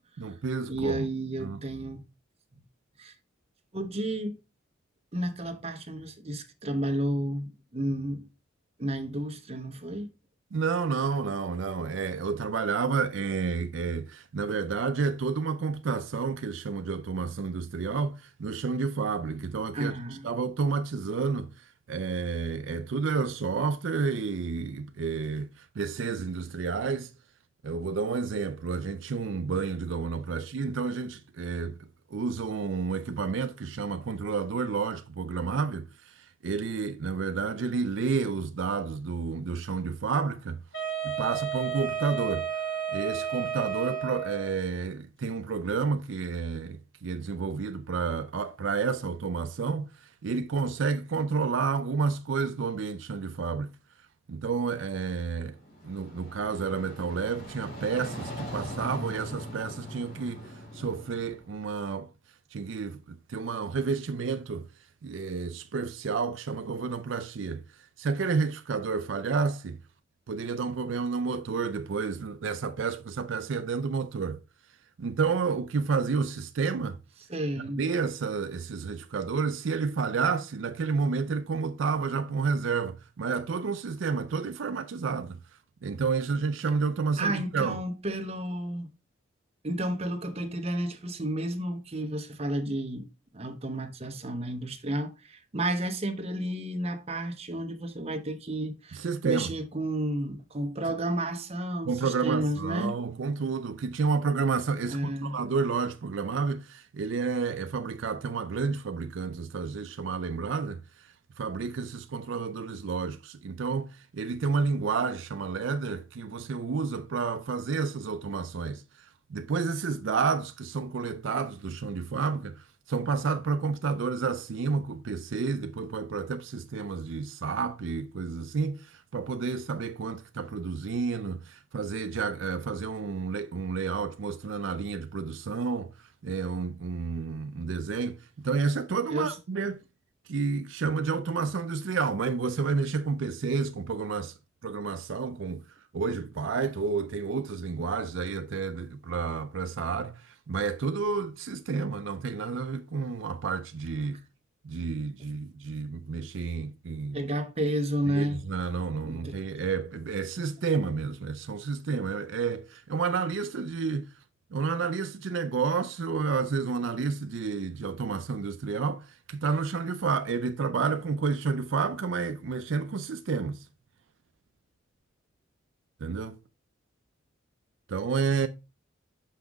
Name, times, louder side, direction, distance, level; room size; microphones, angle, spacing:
voice 1, 0.2-1.1 1.4-1.6 10.5-19.9 20.2-27.1 27.6-40.6 41.0-42.5 42.9-53.7 54.3-55.6 55.8-62.1 62.5-64.7 65.0-69.8 70.3-74.4 75.0-77.0 77.8-85.4 85.8-87.8 98.9-99.5 101.8-139.8 140.3-144.3 144.6-145.6 145.9-154.2 154.6-157.3 158.1-164.1 164.5-173.7 176.0-176.4 177.9-178.5, right 5 dB, 70° right, 0.4 m, -30 dB
voice 2, 0.7-2.0 3.0-3.1 3.7-4.4 5.1-8.3 8.8-10.1 19.7-20.3 77.3-77.9 87.2-88.9 89.6-93.1 93.3-102.9 104.8-105.4 139.1-139.3 157.1-158.4 159.0-159.4, right 1 dB, 30° right, 0.9 m, -31 dB
Wind instrument woodwind instrument, 40.7-44.6, right 8 dB, 90° left, 3.6 m, -32 dB
sound 1, 55.5-61.5, left 1 dB, 45° left, 3.3 m, -41 dB
6.1 x 5.7 x 3.5 m
head